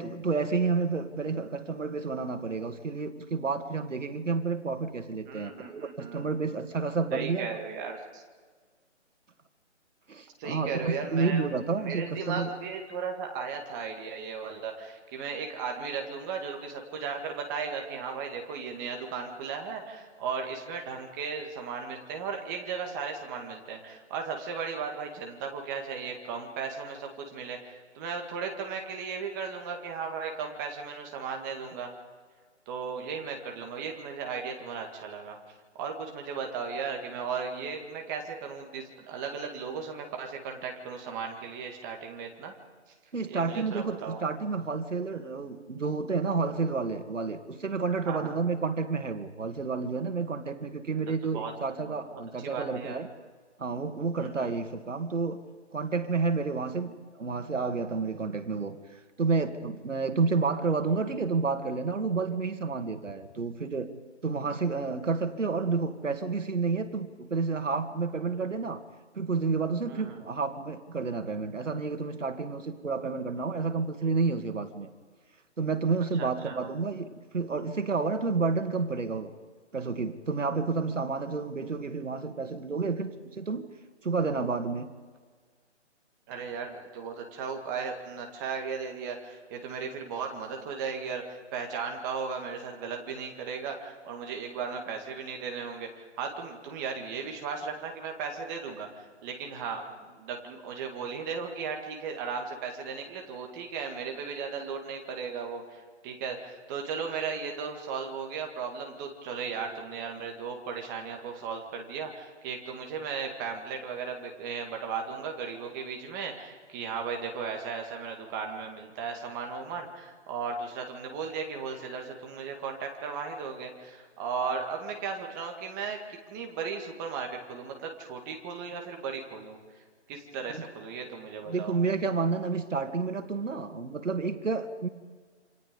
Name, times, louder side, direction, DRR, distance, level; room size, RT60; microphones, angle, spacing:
voice 1, 0.0-7.5 10.1-12.5 43.1-53.1 53.6-55.4 55.7-63.9 64.2-68.8 69.1-74.9 75.6-79.3 79.7-83.7 84.0-84.9 130.5-130.6 131.5-134.9, right 4 dB, 90° right, 8 dB, 2.3 m, -30 dB
voice 2, 5.3-6.3 7.1-8.2 10.4-11.5 11.8-31.9 32.7-35.4 35.7-42.5 43.3-44.2 48.1-48.4 50.9-51.5 51.8-53.0 54.2-54.5 69.9-70.2 76.2-76.7 86.3-129.8 130.1-131.8, right 5 dB, 15° right, 3 dB, 2.0 m, -36 dB
28.5 x 26.5 x 5.3 m, 1.5 s
hypercardioid pair, 165°, 36 cm